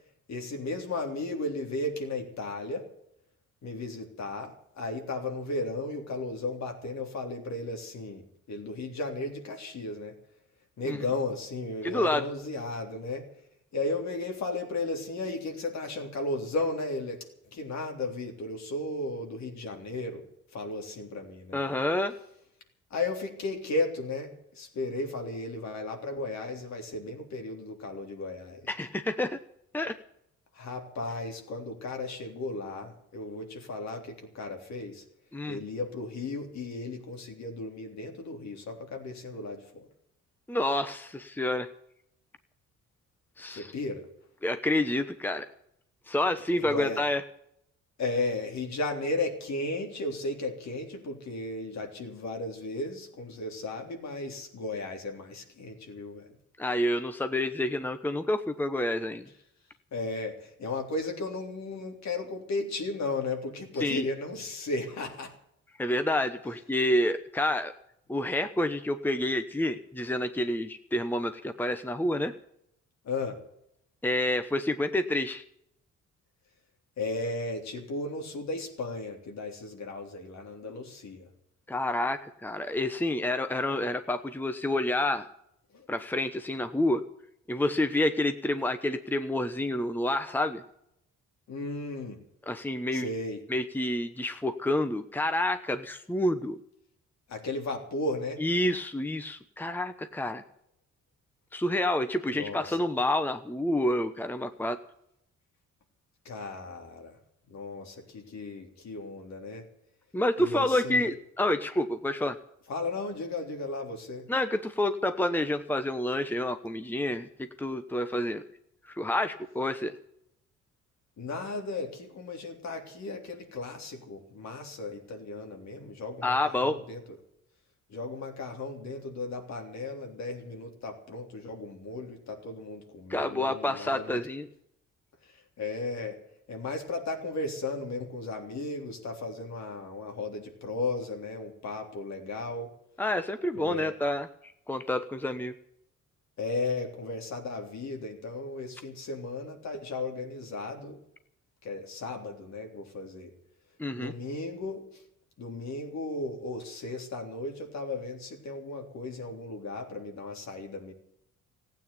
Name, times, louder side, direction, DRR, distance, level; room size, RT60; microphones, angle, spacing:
voice 1, 0.3-2.9 3.6-10.2 10.8-13.3 13.7-20.2 20.5-21.6 22.9-28.7 30.5-35.0 35.5-39.9 43.5-44.1 46.6-47.0 48.0-56.3 59.9-65.3 73.0-73.4 77.0-81.3 85.7-85.9 91.5-92.2 92.9-93.4 97.3-98.4 102.3-102.8 106.3-107.2 107.5-109.6 110.4-111.1 112.7-114.3 121.2-127.2 127.9-134.2 135.2-136.2 136.5-142.7 143.5-143.9 146.4-151.0 151.6-153.3 154.0-155.0 155.4-160.9, left 2 dB, 65° left, 3 dB, 3.5 m, -35 dB
voice 2, 11.8-12.3 21.5-22.1 28.7-29.4 29.7-30.0 35.3-35.6 40.5-41.7 43.4-43.7 44.4-45.5 46.1-47.2 56.6-59.3 63.8-64.1 65.8-67.7 68.1-72.3 74.0-75.4 81.7-85.3 85.9-87.0 87.5-90.6 92.5-93.1 93.5-96.6 98.4-100.4 101.5-104.8 110.1-112.4 114.3-118.4 118.9-120.0 126.2-126.8 133.1-134.5 143.0-144.3 144.7-145.5 153.8-154.1, left 1 dB, 5° left, 10 dB, 1.0 m, -28 dB
15.5 x 9.2 x 9.9 m, 0.75 s
cardioid pair, 90°, 30 cm